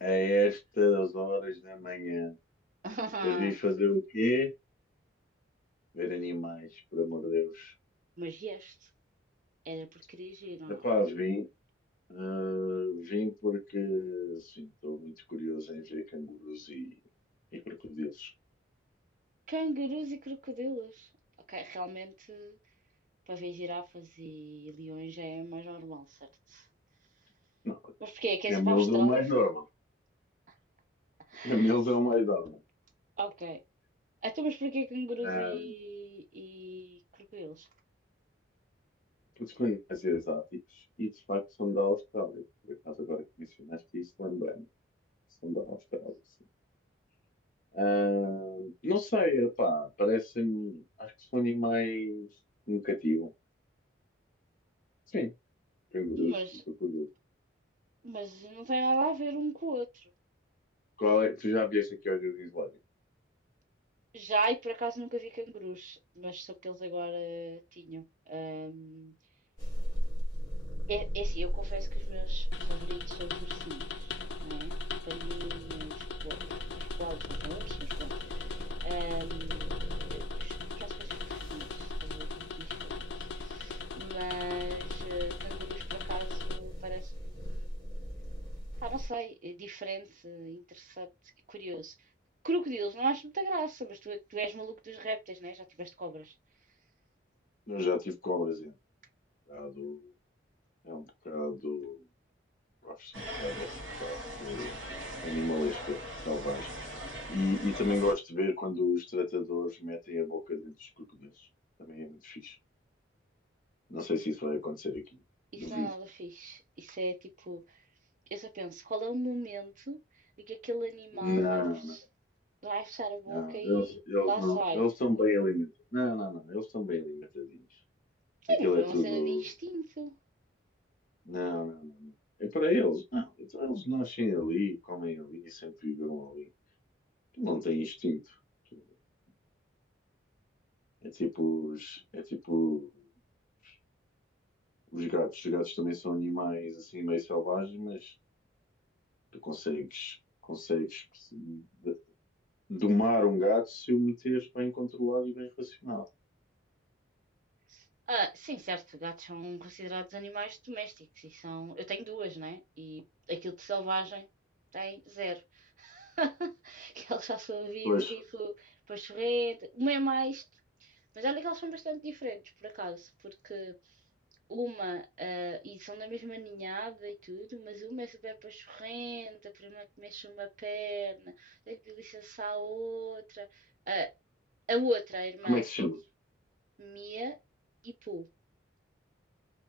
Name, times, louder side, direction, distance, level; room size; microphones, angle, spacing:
voice 1, 0.0-2.4 3.2-4.5 5.9-7.7 10.7-11.5 12.1-16.9 17.7-18.3 27.6-27.8 28.5-29.6 31.4-32.6 35.2-35.7 39.6-40.4 41.0-42.4 42.8-44.6 45.4-46.1 47.7-52.3 52.7-53.3 55.1-55.3 55.9-56.3 56.8-57.1 61.0-62.7 97.7-98.7 99.5-100.1 100.8-102.0 102.8-104.7 105.2-106.7 107.3-110.9 111.2-111.3 111.8-112.5 113.9-115.0 115.5-115.9 121.1-122.0 123.3-127.6 128.6-129.5 131.3-132.1 132.4-136.5 137.4-138.2 138.7-138.8 141.0-142.9 144.9-148.1 149.4-150.2 150.5-151.9 152.7-156.0 167.8-168.1 185.4-186.0, left 2 dB, 45° left, 0.8 m, -31 dB
voice 2, 2.8-3.5 8.2-8.7 9.7-10.8 19.5-21.1 21.5-22.6 23.3-26.0 26.5-26.6 28.0-29.2 31.3-31.7 32.0-32.1 33.2-33.6 34.2-37.0 37.3-37.6 56.2-56.5 58.0-59.9 64.1-69.1 70.9-74.1 74.4-74.7 75.0-78.1 78.8-79.7 80.1-83.0 83.4-87.1 88.8-91.1 91.5-91.9 92.4-96.3 115.5-117.1 117.4-117.6 118.3-120.0 120.5-121.6 121.9-122.0 122.6-123.9 124.2-124.8 128.5-130.1 158.1-163.0 163.3-164.3 164.7-165.4 165.8-170.4 171.2-173.1 173.4-173.7 174.5-183.5 183.9-184.1 184.7-185.6 186.8-187.3 187.8-188.3, right 2 dB, 40° right, 0.5 m, -36 dB
sound 1, 69.6-89.1, equal, 20° left, 1.2 m, -37 dB
sound 2, 72.5-86.6, left 7 dB, 70° left, 0.3 m, -42 dB
sound 3, 103.1-108.1, equal, 80° right, 1.2 m, -41 dB
2.6 x 2.3 x 3.1 m
head